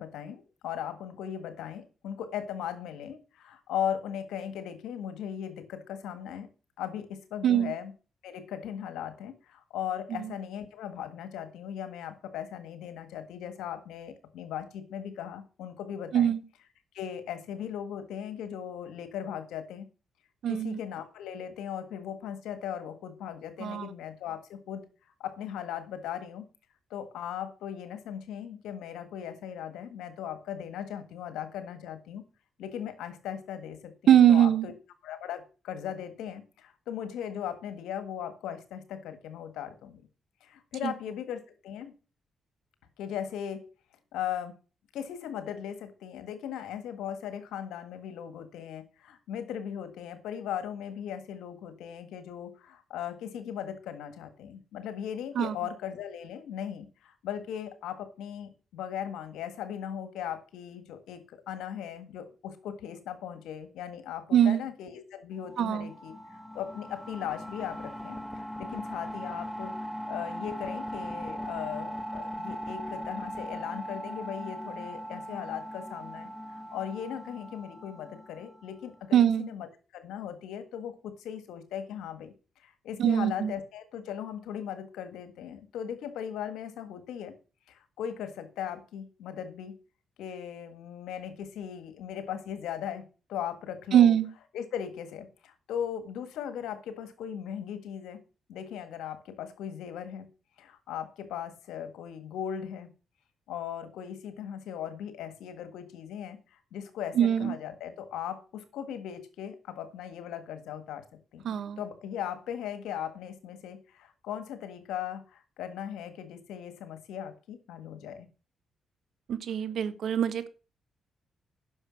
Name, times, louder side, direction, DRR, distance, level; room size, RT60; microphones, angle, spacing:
voice 1, 0.0-6.5 6.8-7.9 8.2-16.3 16.9-19.9 20.5-24.8 25.2-26.4 26.9-32.2 32.6-34.7 35.0-40.0 40.4-41.9 43.0-43.6 44.1-44.5 44.9-79.7 79.9-82.3 82.6-87.3 87.7-89.7 90.2-93.0 93.3-94.1 94.5-98.2 98.5-100.3 100.6-102.9 103.5-111.0 111.3-118.3, left 9 dB, 90° left, 10 dB, 1.6 m, -38 dB
voice 2, 7.4-7.7 10.1-10.3 16.1-16.4 20.4-20.8 23.6-23.9 34.1-34.7 40.8-40.9 55.3-55.5 64.3-64.6 65.6-65.9 79.1-79.5 83.0-83.5 93.9-94.3 107.2-107.5 111.4-111.8 119.3-120.5, right 10 dB, 70° right, 14 dB, 1.2 m, -23 dB
sound 1, 65.4-78.9, equal, 10° left, 1.4 m, -39 dB
9.9 x 6.5 x 6.3 m, 0.35 s
cardioid pair, 70°, 0 cm